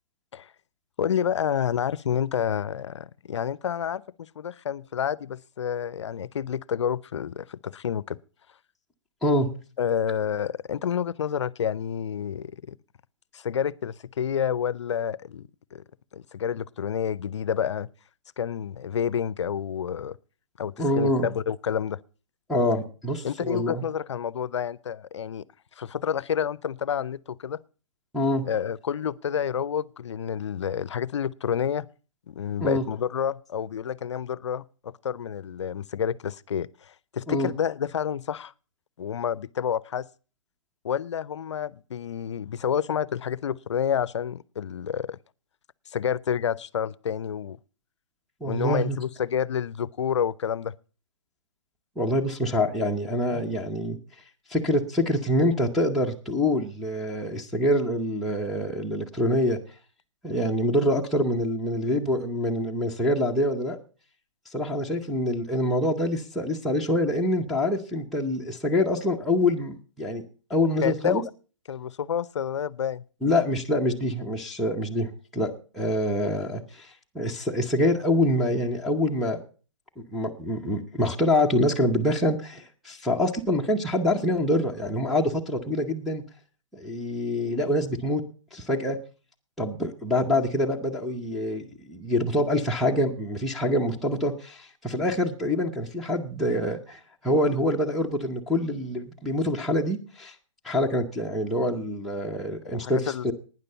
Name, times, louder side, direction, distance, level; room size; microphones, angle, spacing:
voice 1, 1.0-4.0 4.4-8.2 9.8-12.8 13.3-15.8 16.1-17.9 18.4-20.2 20.6-22.0 23.2-25.4 25.8-27.6 28.4-31.9 32.3-38.5 39.0-40.1 40.8-45.2 45.9-47.6 48.5-50.7 53.3-53.4 70.8-71.2 71.7-73.0 102.6-103.3, left 8 dB, 65° left, 0.5 m, -29 dB
voice 2, 20.8-21.3 22.5-23.8 28.1-28.4 32.6-32.8 37.3-37.5 48.4-49.0 52.0-54.0 54.5-59.6 60.2-63.8 64.5-70.2 70.5-71.2 73.2-76.9 77.1-79.4 80.0-86.2 86.7-88.2 88.5-89.0 89.6-100.3 100.6-103.3, left 1 dB, ahead, 0.8 m, -25 dB
12.0 x 9.7 x 5.5 m
hypercardioid pair, 140°, 16 cm